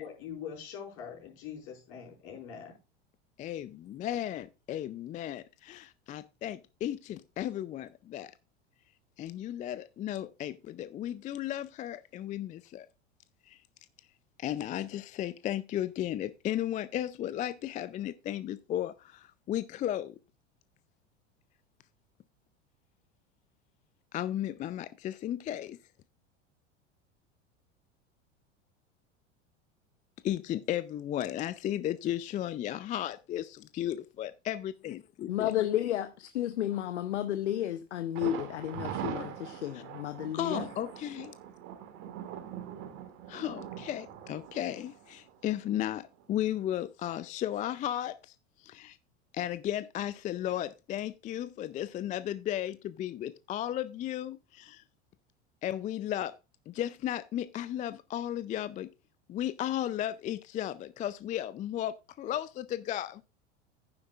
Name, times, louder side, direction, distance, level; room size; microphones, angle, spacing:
voice 1, 0.0-2.7, left 8 dB, 55° left, 5.1 m, -43 dB
voice 2, 3.4-8.3 9.2-12.9 13.5-13.6 14.4-20.2 24.1-25.8 30.2-35.5 39.7-39.8 40.3-41.3 43.3-49.0 49.3-54.8 55.6-56.3 56.7-58.9 59.3-63.2, left 12 dB, 20° left, 0.4 m, -35 dB
voice 3, 35.3-40.7, left 12 dB, 75° left, 0.8 m, -32 dB
Thunder, 38.2-45.9 46.2-46.3 46.7-46.8, right 9 dB, 55° right, 2.3 m, -42 dB
11.0 x 9.6 x 2.4 m
figure-of-eight pair, 80°, 35 cm